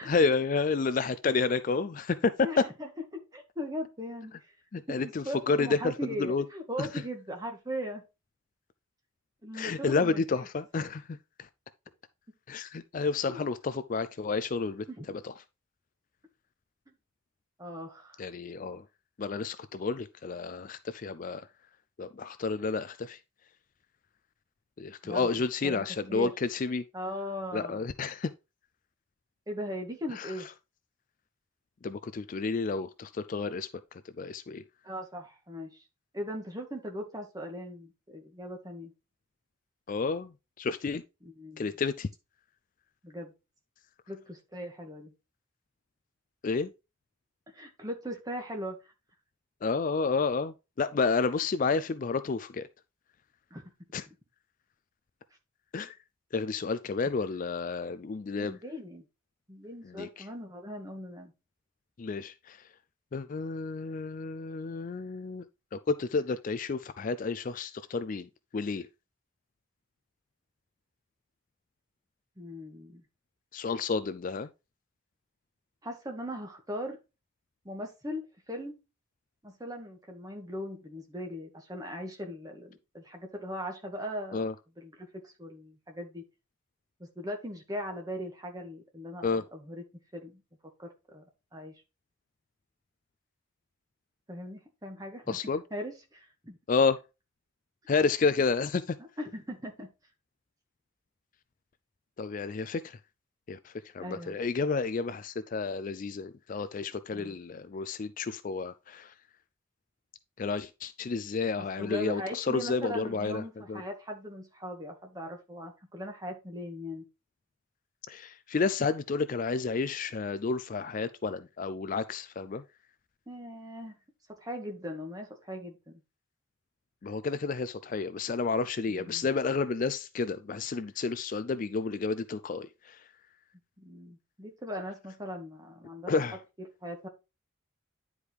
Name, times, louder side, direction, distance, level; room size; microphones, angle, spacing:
voice 1, 0.0-2.6 4.7-5.9 6.2-6.4 6.8-6.9 9.5-11.2 12.5-14.8 15.2-15.3 18.2-18.8 19.2-21.4 22.0-23.2 24.8-26.8 27.5-28.3 30.2-30.3 31.8-33.7 34.2-34.6 39.9-40.3 40.6-41.0 41.6-42.1 46.4-46.7 49.6-52.7 53.9-54.0 55.7-56.0 56.3-58.6 59.9-60.1 62.0-62.6 63.1-65.4 65.9-68.3 68.5-68.9 73.5-74.5 84.3-84.5 89.2-89.4 95.3-95.6 96.7-97.0 97.9-99.0 102.2-103.0 103.5-109.1 110.4-113.4 113.7-113.8 118.1-122.6 127.0-133.0 136.1-136.4, left 4 dB, 40° left, 0.4 m, -30 dB
voice 2, 2.4-4.3 4.9-8.0 9.4-10.5 13.3-13.4 14.9-15.1 17.6-18.2 25.0-25.3 25.6-26.3 26.9-27.8 29.5-30.5 34.8-35.8 36.1-38.9 41.2-41.7 43.0-43.3 44.1-45.1 47.5-48.9 53.5-53.6 58.4-59.0 59.5-61.3 72.4-73.0 75.8-77.0 77.6-78.8 79.4-84.4 84.8-86.2 87.1-89.8 90.1-90.4 90.8-91.2 91.5-91.7 94.3-95.4 95.7-96.6 99.2-99.9 104.0-104.4 107.1-107.4 111.8-117.0 123.3-123.9 124.4-126.0 128.9-129.3 133.8-136.1 136.6-137.1, equal, 15° right, 1.7 m, -39 dB
9.9 x 4.8 x 3.3 m
head